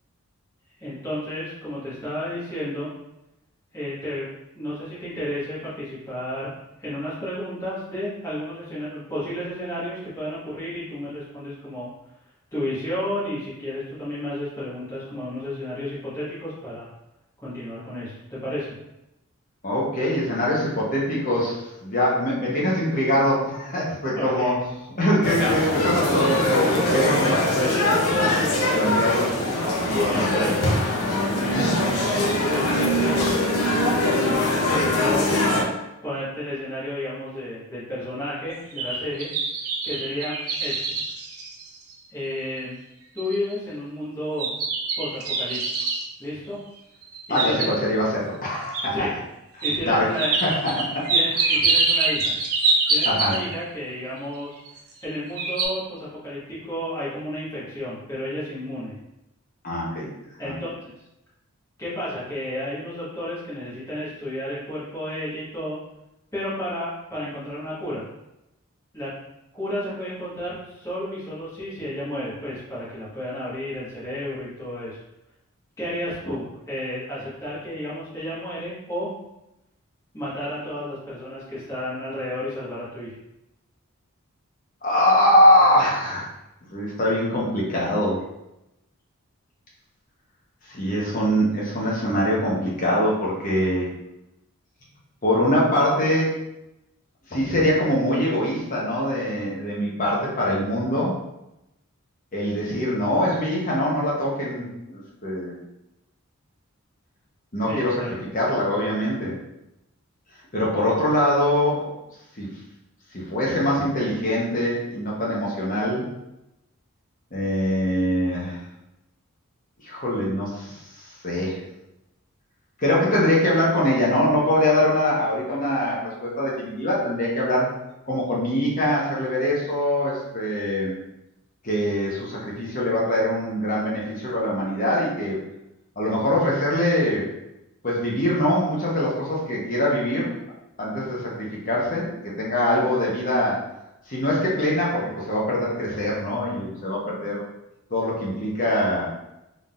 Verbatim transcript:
Entonces, como te estaba diciendo, eh, te- no sé si te interese participar en unas preguntas de algunos escena- posibles escenarios que puedan ocurrir y tú me respondes como tu visión y si quieres tú también me haces preguntas como unos escenarios hipotéticos para continuar con esto. ¿Te parece? Ok, escenarios hipotéticos. Ya me, me tienes intrigado. Este, Ok, como, ¿qué, qué, qué se me ocurre? Déjame, déjame planearlo. voy a ponerte el escenario, digamos, de- del personaje de la serie, que sería este. Eh, tú vives en un mundo post-apocalíptico, ¿listo? Y Ah, ya sé cuál tienes, serie va a ser. sí, y tienes Dark. una, y tienes, y tienes una hija. Tienes una Ajá. hija que, digamos, en el mundo post-apocalíptico hay como una infección, pero ella es inmune. Ah, ok. Ajá. Entonces, ¿qué pasa? Que hay unos doctores que necesitan estudiar el cuerpo de ella y todo, pero para, para encontrar una cura. La cura se puede encontrar solo y solo si, si ella muere, pues para que la puedan abrir el cerebro y todo eso. ¿Qué harías tú? Eh, ¿aceptar que, digamos, ella muere o matar a todas las personas que están alrededor y salvar a tu hija? Ah, sí, está bien complicado. Sí, es un, es un escenario complicado porque por una parte sí sería como muy egoísta, ¿no? De, de mi parte para el mundo, el decir, no, es mi hija, no, no la toquen, este, no quiero Sí, claro. sacrificarla, obviamente. Pero por otro lado, si, si fuese más inteligente y no tan emocional, eh, híjole, no sé. Creo que tendría que hablar con ella, ¿no? No podría dar una, ahorita una respuesta definitiva, tendría que hablar como con mi hija, hacerle ver eso, este, que su sacrificio le va a traer un gran beneficio a la humanidad y que a lo mejor ofrecerle, pues vivir, ¿no? Muchas de las cosas que quiera vivir antes de sacrificarse, que tenga algo de vida, si no es que plena, porque pues se va a perder crecer, ¿no? Y se va a perder todo lo que implica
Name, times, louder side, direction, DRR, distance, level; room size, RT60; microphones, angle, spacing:
voice 1, 0.8-2.9 3.7-4.3 4.5-6.5 6.8-11.9 12.5-16.9 17.4-18.7 24.1-24.5 27.5-28.2 29.9-30.8 31.5-33.4 33.8-35.3 36.0-39.3 39.8-40.8 42.1-42.7 43.1-44.5 45.0-45.6 46.2-46.6 47.3-47.7 48.9-49.1 49.6-50.3 51.1-52.3 52.9-54.6 55.0-59.0 60.4-60.9 61.8-65.8 66.3-68.0 68.9-69.1 69.5-75.0 75.8-79.1 80.1-83.1 107.7-108.4, left 1 dB, 15° left, -11 dB, 1.5 m, -32 dB
voice 2, 19.6-24.6 25.0-27.5 28.2-28.4 28.7-29.3 30.2-30.5 31.4-31.7 47.3-49.1 49.8-50.1 50.4-51.1 53.0-53.4 59.6-60.1 60.4-60.5 76.2-76.3 84.8-86.3 86.7-88.2 90.7-93.9 95.2-96.3 97.3-101.2 102.3-105.6 107.5-108.0 108.3-109.4 110.5-111.9 112.4-112.5 113.1-116.1 117.3-118.6 119.8-121.6 122.8-127.7 128.1-130.9 131.6-135.4 136.0-137.2 137.8-140.3 140.8-143.6 144.1-147.4 147.9-149.1, left 1 dB, 35° left, -5 dB, 1.0 m, -23 dB
sound 1, 25.2-35.6, left 1 dB, 85° left, 0.8 m, -22 dB
sound 2, 38.5-42.1 42.6-42.7 43.2-43.5 44.4-46.0 47.0-48.0 48.7-48.8 49.6-49.8 50.2-53.6 54.7-55.1 55.4-55.7, right 3 dB, 85° right, 0.7 m, -24 dB
3.8 x 3.8 x 2.5 m, 0.91 s
head